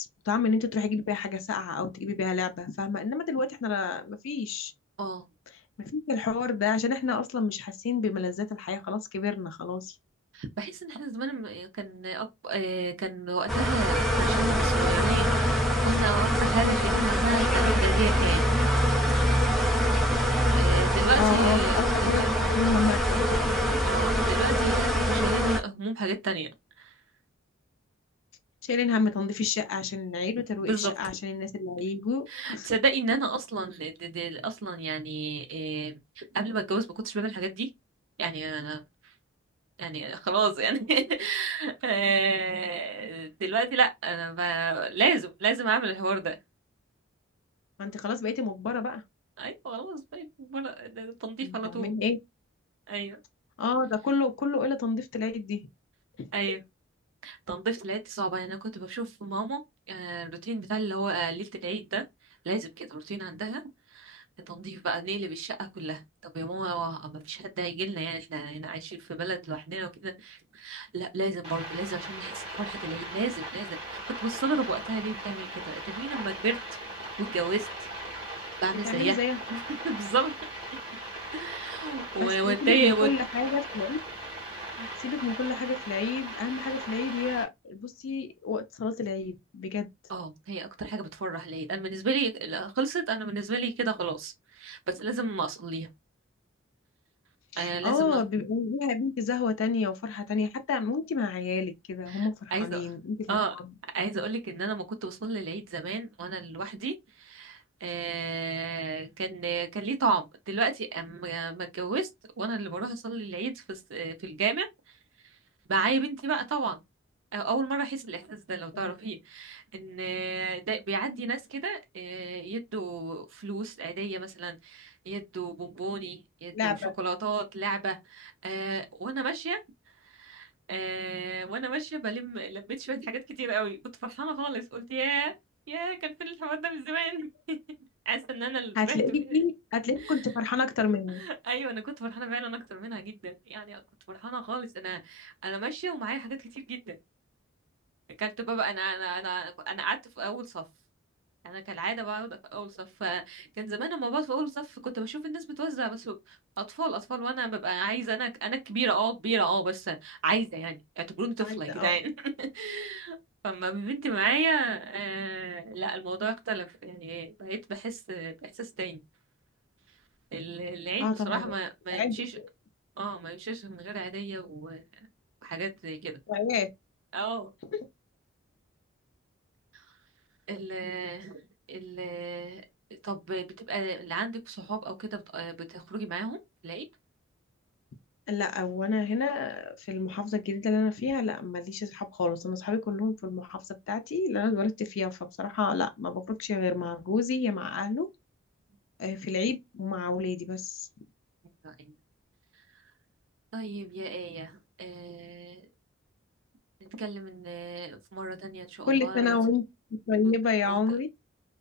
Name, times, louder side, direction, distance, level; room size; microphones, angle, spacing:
voice 1, 0.0-4.7 5.8-9.9 21.2-23.6 28.7-32.7 47.8-49.0 51.4-52.2 53.6-55.6 56.2-56.3 78.8-79.4 82.1-84.0 85.0-89.9 97.5-103.7 118.7-118.9 126.5-126.9 138.8-141.2 161.4-161.9 171.0-171.5 171.9-172.5 176.3-176.7 188.3-193.6 193.9-198.1 199.0-200.8 208.9-209.6 210.1-211.1, left 5 dB, 80° left, 0.4 m, -29 dB
voice 2, 10.3-18.4 20.5-22.5 23.8-26.5 26.8-26.9 30.7-30.9 32.3-37.7 38.2-38.8 39.8-46.4 49.4-51.9 52.9-53.2 56.3-56.6 57.2-59.6 59.9-62.1 62.4-63.7 63.9-66.0 66.3-76.6 77.2-77.7 78.6-79.2 79.5-80.4 81.3-83.1 84.8-84.9 90.1-95.9 97.6-98.2 102.1-102.8 103.3-103.6 103.9-112.1 112.4-114.7 115.7-116.8 117.3-129.6 130.2-135.3 135.7-137.6 138.1-139.4 140.0-140.2 141.2-143.8 144.1-147.0 148.2-150.6 151.4-156.1 156.6-163.2 163.4-169.0 170.3-172.3 173.0-174.8 175.4-176.2 177.1-177.5 180.5-181.4 181.7-182.6 182.9-186.4 186.6-186.9 201.6-201.7 203.5-204.5 204.8-205.6 206.8-209.4 210.6-210.8, right 4 dB, 75° right, 0.5 m, -32 dB
sound 1, 13.5-25.6, equal, ahead, 0.4 m, -24 dB
sound 2, 71.4-87.4, right 1 dB, 30° right, 1.2 m, -39 dB
2.5 x 2.2 x 2.2 m
head